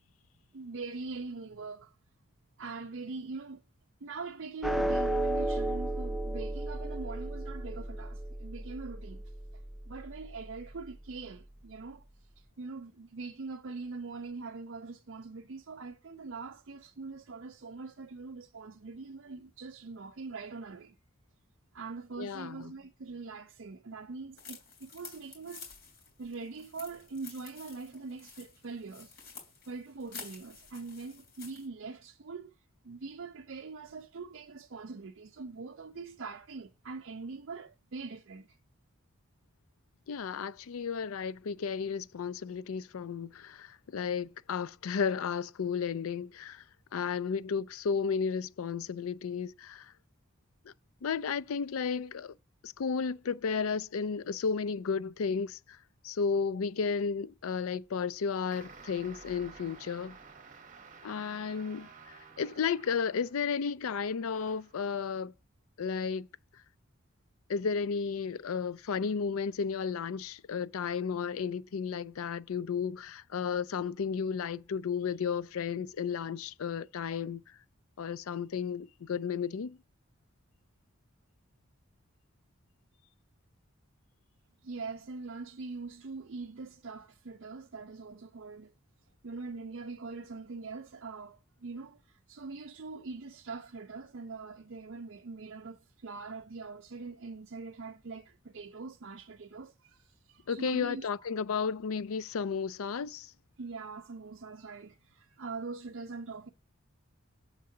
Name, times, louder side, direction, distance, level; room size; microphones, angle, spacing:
voice 1, 0.5-2.0 2.6-3.6 4.0-9.2 9.5-12.1 12.4-20.9 21.7-25.7 26.2-29.2 29.7-32.5 32.8-38.6 84.6-88.7 89.2-101.1 103.6-106.5, right 4 dB, 60° right, 0.5 m, -43 dB
sound 1, 4.6-11.2, right 1 dB, ahead, 0.3 m, -34 dB
voice 2, 22.2-22.7 40.1-46.6 46.9-49.9 51.0-52.3 52.6-55.8 56.0-60.2 61.0-65.3 65.8-66.3 67.5-77.6 78.0-79.8 100.5-103.3, left 6 dB, 80° left, 0.4 m, -33 dB
sound 2, 24.4-31.7, left 5 dB, 60° left, 3.0 m, -50 dB
sound 3, 58.5-63.6 64.3-64.8, right 5 dB, 35° right, 0.9 m, -52 dB
7.2 x 3.8 x 5.5 m
head